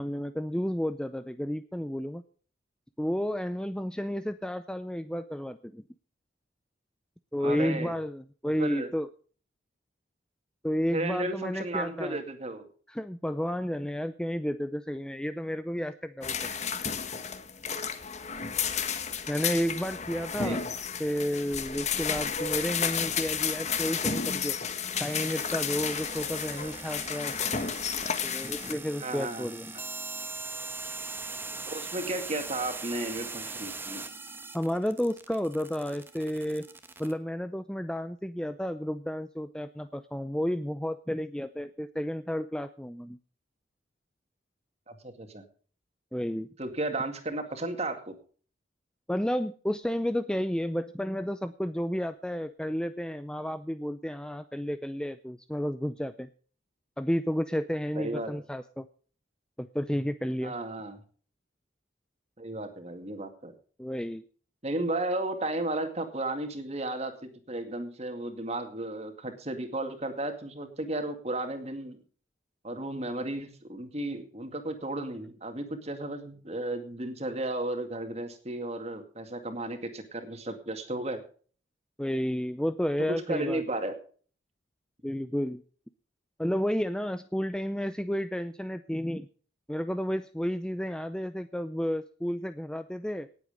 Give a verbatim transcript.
मामले में कंजूस बहुत ज्यादा थे, गरीब तो नहीं बोलूंगा। वो एनुअल फंक्शन ही ऐसे चार साल में एक बार करवाते थे। तो अरे एक बार फिर वही तो तो फिर एक बार एनुअल तो मैंने फंक्शन किया नाम था। क्यों देते थे वो? भगवान जाने यार क्यों ही देते थे, सही में ये तो मेरे को भी आज तक डाउट है। मैंने एक बार किया था, फिर उसके बाद तो मेरे ही मन में किया कि यार कोई कहीं करके टाइम इतना दो, कि छोटा सा नहीं था तो इसलिए फिर उसके बाद छोड़ हाँ, दिया। तो उसमें क्या किया था आपने एनुअल फंक्शन में? हमारा तो उसका होता था ऐसे, मतलब मैंने तो उसमें डांस ही किया था, ग्रुप डांस जो होता है अपना परफॉर्म, वो ही बहुत पहले किया था, ऐसे सेकंड थर्ड क्लास में हूँ मैं। अच्छा अच्छा अच्छा। वही, तो क्या डांस करना पसंद था आपको? मतलब उस टाइम पे तो क्या ही है, बचपन में तो सब कुछ जो भी आता है कर लेते हैं, माँ बाप भी बोलते हैं हाँ हाँ, कर ले कर ले, तो उसमें बस घुस जाते हैं। अभी तो कुछ ऐसे है नहीं सही पसंद बात। खास तो, तब तो ठीक है कर लिया। हाँ हाँ, सही बात है भाई, ये बात तो है। वही। लेकिन भाई वो टाइम अलग था, पुरानी चीजें याद आती तो फिर एकदम से वो दिमाग अ, खट से रिकॉल करता है, तुम सोचते कि यार वो पुराने दिन और वो मेमोरीज उनकी, उनका कोई तोड़ नहीं है। अभी कुछ ऐसा बस अ, दिनचर्या और घर गृहस्थी और पैसा कमाने के चक्कर में सब व्यस्त हो गए, वही वो तो है तो यार, कुछ कर सही ही नहीं बात। पा रहे। बिल्कुल। मतलब वही है ना, स्कूल टाइम में ऐसी कोई टेंशन थी नहीं। मेरे को तो वही वही चीजें याद है, जैसे कब स्कूल से घर आते थे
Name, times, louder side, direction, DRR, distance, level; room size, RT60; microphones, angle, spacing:
voice 1, 0.0-2.2 3.0-5.8 7.3-9.1 10.6-12.2 12.9-16.6 19.3-20.7 21.0-24.6 25.0-27.3 28.2-29.7 34.5-36.7 37.0-43.2 46.1-46.5 49.1-56.3 57.0-58.9 59.6-60.5 63.8-64.2 82.0-83.6 85.0-85.6 86.4-89.3 89.7-93.3, equal, 5° left, 11 dB, 0.5 m, -31 dB
voice 2, 7.4-7.9 8.5-8.9 10.9-12.7 18.3-18.6 20.4-20.6 29.0-29.5 29.7-29.8 31.7-34.1 44.9-45.4 46.6-48.2 57.9-58.3 60.4-61.0 62.4-63.5 64.6-72.0 72.6-81.2 83.3-84.0, right 2 dB, 35° right, 7 dB, 2.2 m, -34 dB
sound 1, 16.2-28.7, left 6 dB, 35° left, 1.4 m, -32 dB
sound 2, 24.9-37.1, right 3 dB, 10° right, 1.2 m, -41 dB
18.0 x 8.1 x 5.1 m, 0.43 s
head